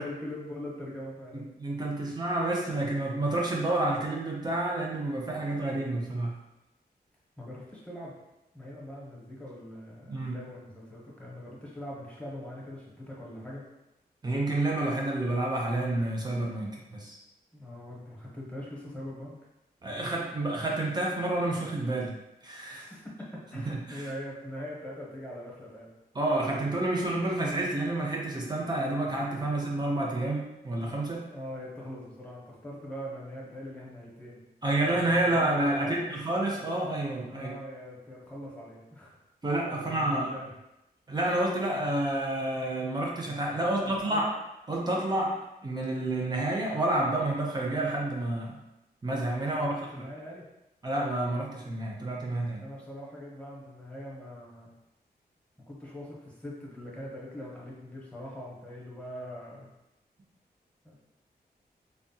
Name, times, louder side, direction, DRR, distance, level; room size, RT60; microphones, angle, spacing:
voice 1, 0.0-1.5 7.4-8.1 8.5-13.6 17.5-19.4 22.7-25.9 31.2-34.4 34.7-36.1 37.3-39.2 39.7-40.5 43.5-44.2 49.5-50.4 52.6-54.7 55.7-59.7 60.8-61.0, equal, 5° left, -5 dB, 0.7 m, -42 dB
voice 2, 1.3-6.3 10.1-10.4 14.2-17.2 19.8-22.1 22.4-22.9 23.7-24.1 26.1-31.2 34.6-37.5 39.4-40.3 41.1-44.3 44.7-48.6 49.0-49.8 50.8-52.6, right 2 dB, 25° right, -2 dB, 0.4 m, -29 dB
3.6 x 2.0 x 2.6 m, 0.92 s
wide cardioid pair, 180°, 17 cm